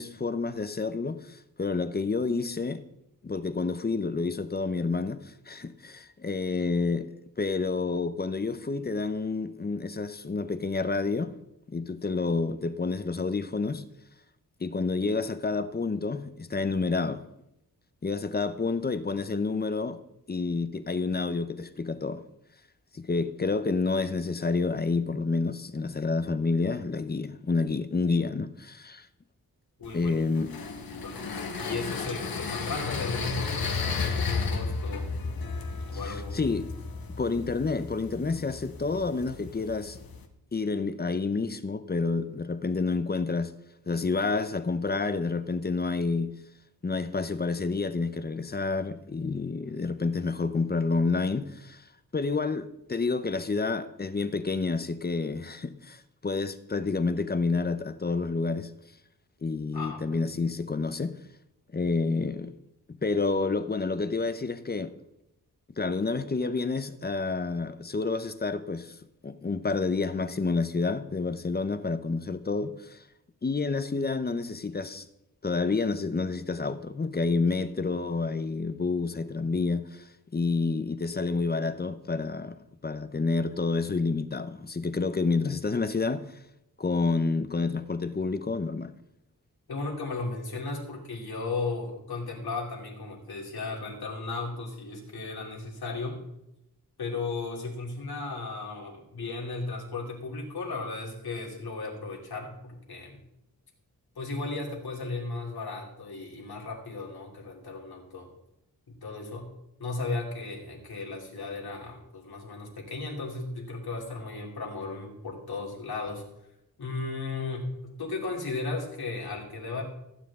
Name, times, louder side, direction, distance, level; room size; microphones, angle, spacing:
voice 1, 0.0-2.8 3.2-11.3 11.7-13.8 14.6-17.2 18.0-20.0 20.3-22.2 22.9-29.1 29.9-30.5 36.1-36.6 37.2-40.0 40.5-43.5 43.9-46.3 46.8-51.9 52.1-58.7 59.4-61.2 61.7-62.5 63.0-64.9 65.7-69.0 69.2-73.0 73.4-75.1 75.4-82.6 82.8-86.2 86.8-88.9, left 4 dB, 25° left, 0.6 m, -29 dB
voice 2, 29.8-30.1 31.0-35.1 35.9-36.4 59.7-60.5 89.7-96.2 97.0-103.2 104.1-108.3 108.9-109.5 109.8-116.2 116.8-119.8, left 3 dB, 90° left, 3.0 m, -35 dB
sound 1, 29.8-40.3, left 4 dB, 70° left, 1.3 m, -34 dB
15.5 x 9.2 x 3.6 m
wide cardioid pair, 155°, 36 cm